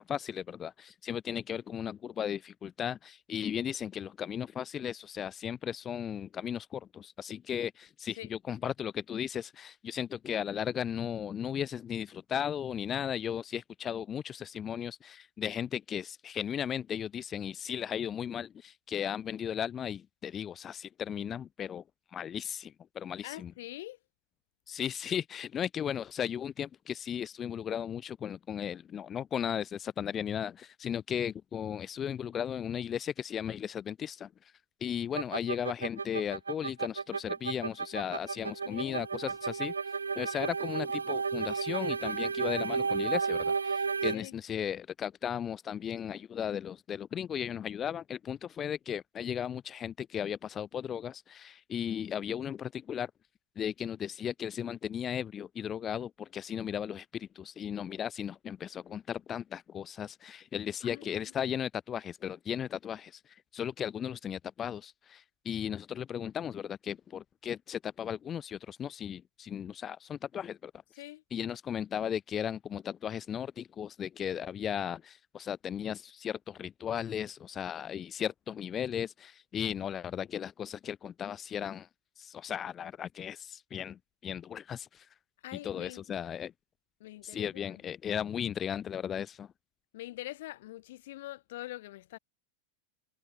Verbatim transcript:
fáciles, ¿verdad? Siempre tiene que haber como una curva de dificultad y bien dicen que los caminos fáciles, o sea, siempre son caminos cortos. Así que sí, Sí. yo comparto lo que tú dices. Yo siento que a la larga no, no hubieses ni disfrutado ni nada. Yo sí he escuchado muchos testimonios de gente que es- genuinamente ellos dicen y sí les ha ido muy mal, que han vendido el alma y te digo, o sea, sí terminan, pero malísimo, pero Ah, malísimo. sí. Sí, sí, no es que bueno, o sea, yo hubo un tiempo que sí estuve involucrado mucho con, con el, no, no con nada de satanaria ni nada, sino que con, estuve involucrado en una iglesia que se llama Iglesia Adventista. Y bueno, ahí llegaba gente alcohólica, nosotros servíamos, o sea, hacíamos comida, cosas así. O sea, era como una tipo fundación y también que iba de la mano con la iglesia, ¿verdad? Que nes- Sí. nes- eh, recaptábamos también ayuda de los, de los gringos y ellos nos ayudaban. El punto fue de que ahí llegaba mucha gente que había pasado por drogas y había uno en particular de que nos decía que él se mantenía ebrio y drogado porque así no miraba los espíritus. Y no, mira, así nos empezó a contar tantas cosas. Él decía que él estaba lleno de tatuajes, pero lleno de tatuajes, solo que algunos los tenía tapados. Y nosotros le preguntamos, ¿verdad? Que por qué se tapaba algunos y otros no, si, si, o sea, son tatuajes, ¿verdad? Sí. Y él nos comentaba de que eran como tatuajes nórdicos, de que había, o sea, tenía ciertos rituales, o sea, y ciertos niveles. Y no, la verdad que las cosas que él contaba sí eran, o sea, la verdad que es bien, bien duras y Ay, todo eso, me, o sea, eh, me sí es bien, interesa. eh, era muy intrigante, la verdad, eso. Me interesa muchísimo todo lo que me estás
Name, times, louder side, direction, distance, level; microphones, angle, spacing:
voice 1, 0.0-21.8 22.1-23.5 24.7-34.3 34.8-39.7 40.2-53.1 53.6-70.7 71.3-81.9 82.2-85.1 85.5-86.5 87.2-89.5, left 9 dB, 25° left, 3.5 m, -36 dB
voice 2, 23.2-24.0 38.6-39.1 44.1-44.3 60.8-61.3 70.9-71.2 85.4-86.0 87.0-87.8 89.9-92.2, left 16 dB, 55° left, 6.4 m, -44 dB
sound 1, 35.1-44.2, right 5 dB, 75° right, 2.3 m, -33 dB
figure-of-eight pair, 90°, 0 cm